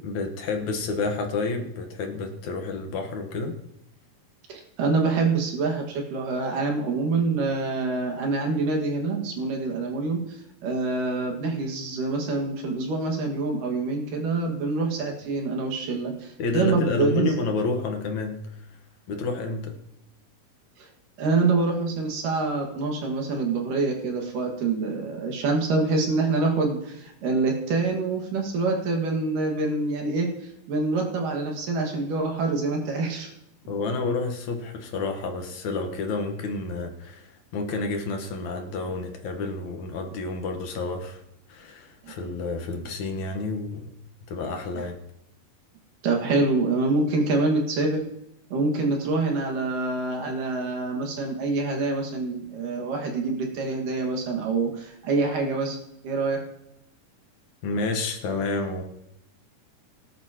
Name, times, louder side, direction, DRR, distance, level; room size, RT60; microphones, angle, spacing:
voice 1, 0.0-3.6 16.4-18.4 19.1-19.7 33.7-41.2 41.5-43.8 44.3-45.0 57.6-58.8, left 3 dB, 65° left, 4 dB, 2.5 m, -29 dB
voice 2, 4.5-10.4 10.6-17.3 20.8-20.9 21.2-30.3 30.7-33.3 42.0-42.1 46.0-48.0 48.5-55.8 56.0-56.4, right 3 dB, 75° right, 1 dB, 3.5 m, -26 dB
18.5 x 10.5 x 3.0 m, 0.81 s
omnidirectional pair, 3.8 m